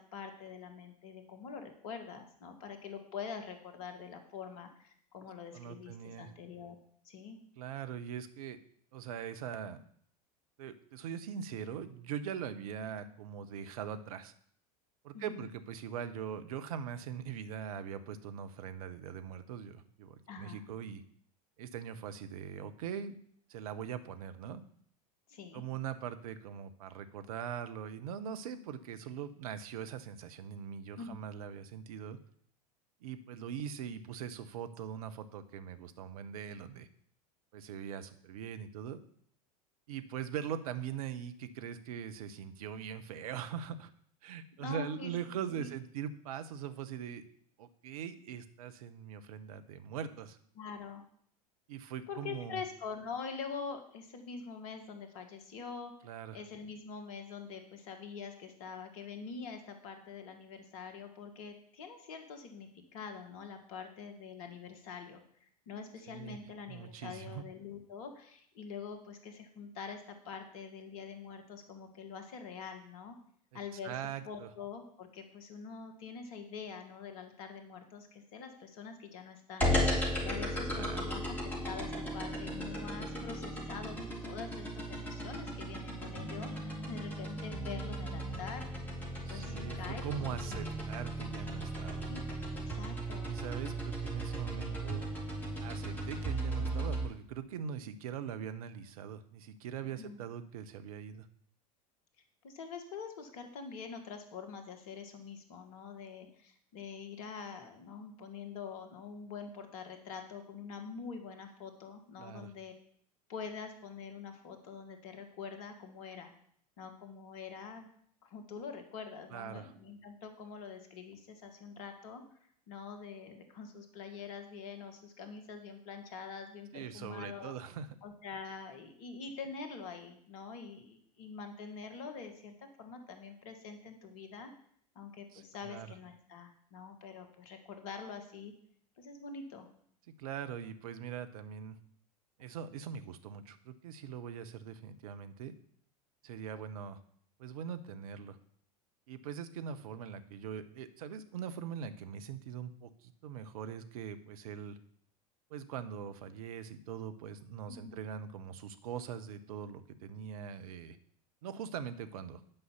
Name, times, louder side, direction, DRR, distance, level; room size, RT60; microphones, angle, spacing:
voice 1, 0.0-6.8 7.0-7.4 15.1-15.5 20.3-20.6 25.3-25.6 31.0-31.2 44.6-45.1 45.5-45.7 50.5-51.0 52.1-55.9 56.3-73.1 73.5-73.9 74.2-79.7 80.2-81.4 81.6-89.0 89.3-90.6 92.1-92.2 92.6-93.3 99.9-100.2 102.4-112.7 113.3-116.3 116.8-117.8 118.2-122.2 122.7-127.5 128.0-134.5 134.9-138.5 139.0-139.7 157.7-158.0, left 5 dB, 55° left, 6 dB, 1.8 m, -45 dB
voice 2, 5.5-6.3 7.6-8.6 8.9-9.8 10.6-14.3 15.0-21.0 21.6-23.2 23.5-24.6 25.5-32.2 33.0-36.9 37.5-39.0 39.9-43.9 44.2-47.2 47.6-50.4 51.7-52.6 56.0-56.4 66.1-66.4 66.7-67.4 73.8-74.5 80.7-81.2 89.3-92.1 93.2-95.0 95.6-101.3 112.2-112.5 119.3-119.7 126.7-127.9 135.3-135.9 140.2-141.8 142.4-145.6 146.2-147.0 147.4-148.4 149.1-154.8 155.5-161.0 161.4-162.4, right 8 dB, 60° right, 10 dB, 0.9 m, -42 dB
sound 1, 79.6-97.1, equal, 10° left, 3.2 m, -36 dB
8.9 x 5.6 x 7.1 m, 0.62 s
figure-of-eight pair, 80°, 21 cm